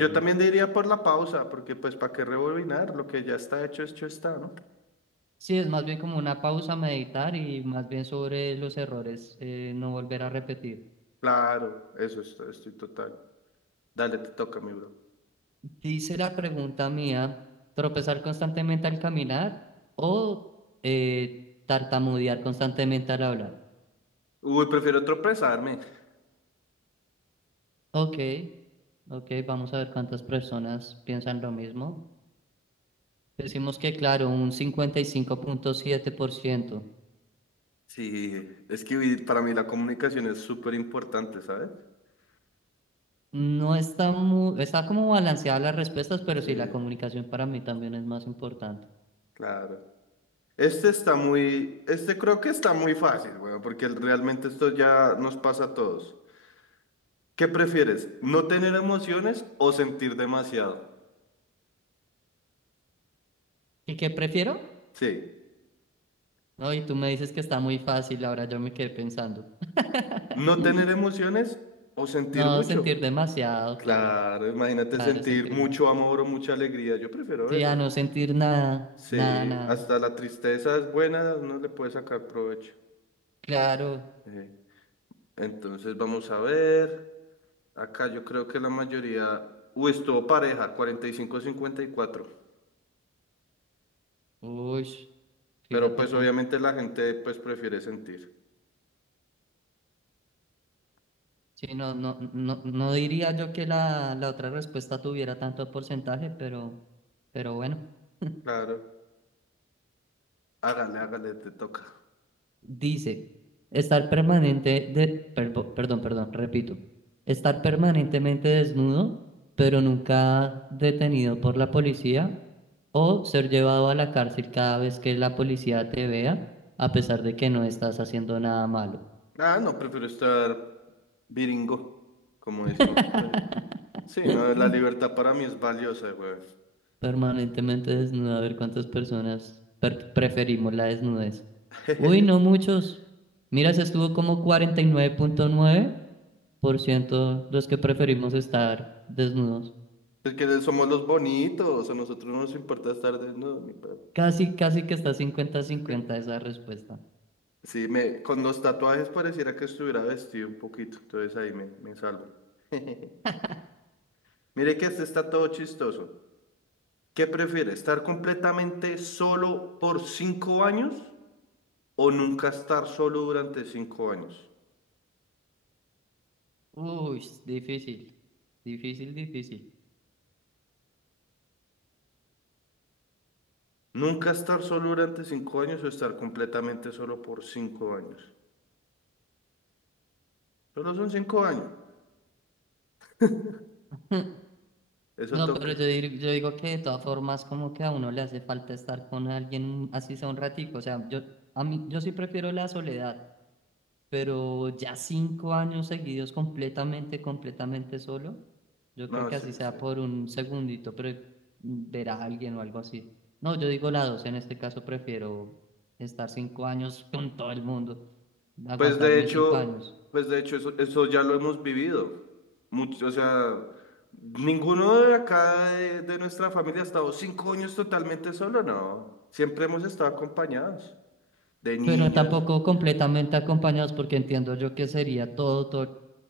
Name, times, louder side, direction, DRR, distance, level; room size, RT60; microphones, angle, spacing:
voice 1, 0.0-4.5 11.2-12.5 13.0-13.1 14.0-14.9 24.4-25.8 38.0-38.4 38.7-41.7 46.5-46.7 49.4-49.8 50.6-56.0 57.4-60.8 65.0-65.2 70.4-71.5 72.0-72.8 73.8-77.8 79.1-82.6 84.3-84.5 85.4-86.9 87.8-89.4 89.8-92.2 95.7-98.2 108.5-108.8 110.6-111.3 111.6-111.9 129.4-130.6 131.3-131.8 132.5-132.7 134.1-136.4 141.7-142.1 150.2-154.0 155.9-156.0 157.7-160.9 161.1-162.2 162.7-163.0 164.6-166.1 167.2-170.9 172.0-174.3 183.9-188.1 190.8-191.7 193.2-193.5 195.2-195.6 209.1-209.8 218.8-219.6 220.1-222.1 222.7-223.6 224.2-229.0 229.3-230.8 231.6-232.3, left 3 dB, 70° left, 11 dB, 0.9 m, -26 dB
voice 2, 5.4-10.8 15.8-17.4 17.8-19.5 20.0-20.4 20.8-21.3 21.7-23.5 27.9-28.5 29.1-32.0 33.4-36.8 43.3-48.8 63.9-64.6 66.6-69.4 69.8-70.7 72.3-74.1 75.0-75.7 77.5-78.8 79.1-79.7 83.5-84.0 94.4-95.0 95.7-96.2 101.6-106.7 107.3-107.8 108.2-108.3 112.7-113.2 113.7-115.1 115.4-116.8 117.3-119.1 119.6-122.3 122.9-126.4 126.8-129.0 132.6-133.6 134.2-134.7 137.0-139.5 139.8-141.3 142.0-143.0 143.5-145.9 146.6-148.8 149.2-149.6 154.1-157.0 163.2-163.4 176.8-178.0 178.7-179.6 194.1-194.2 195.3-201.2 201.6-203.1 204.1-208.4 209.0-211.1 211.6-213.0 213.4-215.5 216.0-218.0 218.6-219.8 231.9-235.9, right 2 dB, 30° right, 10 dB, 0.6 m, -27 dB
13.5 x 10.0 x 9.8 m, 1.1 s
head